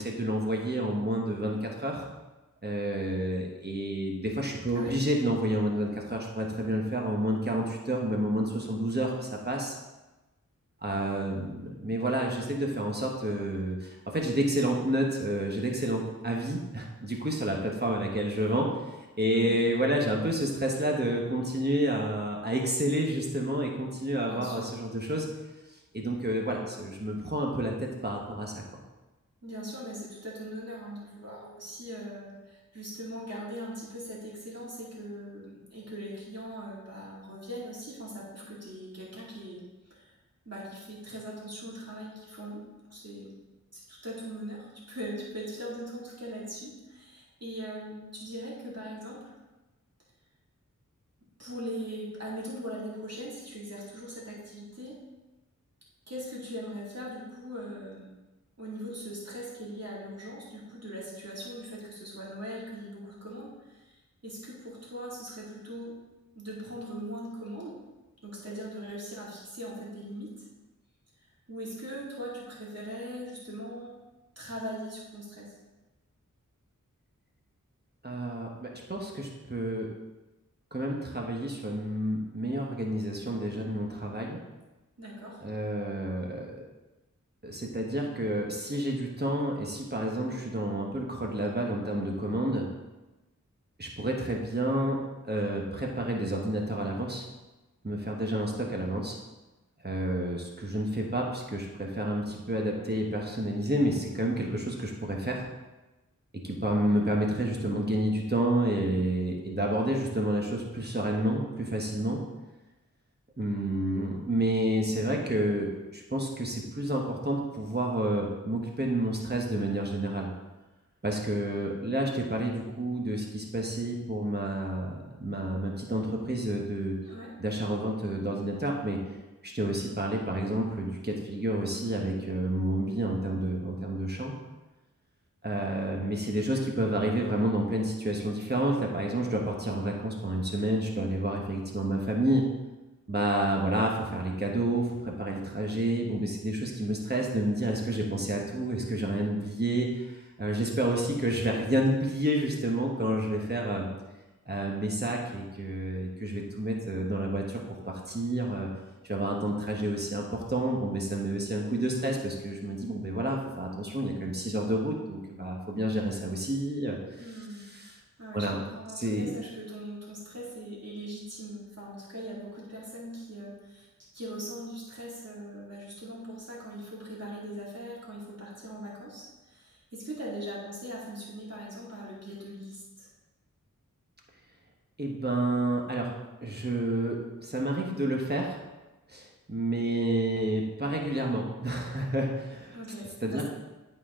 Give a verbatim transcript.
c'est de l'envoyer en moins de vingt-quatre heures. Euh, et des fois, je suis pas obligé de l'envoyer en moins de vingt-quatre heures. Je pourrais très bien le faire en moins de quarante-huit heures ou même en moins de soixante-douze heures, ça passe. Euh, mais voilà, j'essaie de faire en sorte. Euh, en fait, j'ai d'excellentes notes, euh, j'ai d'excellents avis, du coup, sur la plateforme à laquelle je vends. Et voilà, j'ai un peu ce stress-là de continuer à, à exceller justement et continuer à avoir ce genre de choses. Et donc, euh, voilà, je me prends un peu la tête par rapport à ça, quoi. Bien sûr, bah c'est tout à ton honneur hein, de vouloir aussi euh, justement garder un petit peu cette excellence et que, et que les clients euh, bah, reviennent aussi. Enfin, ça prouve que tu es quelqu'un qui, est, bah, qui fait très attention au travail qu'il fournit. C'est, c'est tout à ton honneur. Tu peux, tu peux être fier de toi en tout cas là-dessus. Et euh, tu dirais que par exemple, pour les, admettons pour l'année prochaine, si tu exerces toujours cette activité, qu'est-ce que tu aimerais faire du coup euh, au niveau de ce stress qui est lié à l'urgence, du coup de la situation, du fait que ce soit Noël, qu'il y ait beaucoup de commandes? Est-ce que pour toi ce serait plutôt de prendre moins de commandes, donc c'est-à-dire de réussir à fixer en fait des limites, ou est-ce que toi tu préférais justement travailler sur ton stress? Euh, bah, je pense que je peux quand même travailler sur une meilleure organisation déjà de mon travail. D'accord. Euh, c'est-à-dire que si j'ai du temps et si par exemple je suis dans un peu le creux de la vague en termes de commandes, je pourrais très bien euh, préparer des ordinateurs à l'avance, me faire déjà un stock à l'avance, euh, ce que je ne fais pas puisque je préfère un petit peu adapter et personnaliser, mais c'est quand même quelque chose que je pourrais faire et qui me permettrait justement de gagner du temps et, et d'aborder justement la chose plus sereinement, plus facilement. Hum, mais c'est vrai que je pense que c'est plus important de pouvoir euh, m'occuper de mon stress de manière générale. Parce que là, je t'ai parlé du coup de ce qui se passait pour ma, ma, ma petite entreprise de, d'achat-revente d'ordinateurs, mais je t'ai aussi parlé par exemple du cas de figure aussi avec euh, mon hobby en termes de, en termes de chant. Euh, mais c'est des choses qui peuvent arriver vraiment dans plein de situations différentes. Là, par exemple, je dois partir en vacances pendant une semaine, je dois aller voir effectivement ma famille. Bah voilà, il faut faire les cadeaux, il faut préparer le trajet. Bon, mais c'est des choses qui me stressent de me dire est-ce que j'ai pensé à tout, est-ce que j'ai rien oublié. Euh, j'espère aussi que je vais rien oublier justement quand je vais faire euh, euh, mes sacs et que, que je vais tout mettre dans la voiture pour partir. Euh, je vais avoir un temps de trajet aussi important. Bon, mais ça me met aussi un coup de stress parce que je me dis bon ben voilà, faut faire attention, il y a quand même six heures de route, donc il bah, faut bien gérer ça aussi. Euh, mmh. ouais, voilà, c'est. Sache que ton, ton stress est, est légitime. Enfin, en tout cas, il y a beaucoup de personnes qui, euh, qui ressentent du stress euh, bah, justement pour ça quand il faut préparer des affaires, quand il faut partir en vacances. Est-ce que tu as déjà pensé à fonctionner par exemple par le biais de listes? Eh ben, alors, je, ça m'arrive de le faire, mais pas régulièrement. Okay. C'est-à-dire,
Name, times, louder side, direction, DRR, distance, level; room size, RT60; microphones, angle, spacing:
voice 1, 0.0-2.0 2.6-9.8 10.8-25.3 25.9-27.7 28.0-28.5 78.0-79.9 80.7-84.4 85.4-86.5 87.4-92.6 93.8-95.0 95.3-97.2 97.8-99.2 99.8-105.4 106.4-112.2 113.4-120.3 121.0-127.0 127.4-129.0 129.4-134.3 135.4-142.4 143.1-153.9 154.5-157.6 157.8-158.7 159.0-167.3 167.7-168.0 168.3-168.6 168.9-169.3 185.0-186.1 186.4-188.6 189.1-192.8 193.2-193.4, right 1 dB, 30° right, 0 dB, 1.2 m, -29 dB
voice 2, 24.3-24.7 29.4-39.6 39.9-40.1 40.5-42.6 42.9-43.3 43.7-49.2 51.4-55.0 56.1-58.1 58.6-63.9 64.2-65.9 66.3-67.8 68.2-70.5 71.5-73.9 74.4-75.5 85.0-85.4 127.0-127.3 167.2-167.6 168.2-183.1 192.7-193.4, equal, 50° right, -5 dB, 2.5 m, -40 dB
11.0 x 4.5 x 3.7 m, 1.1 s
wide cardioid pair, 55°, 32 cm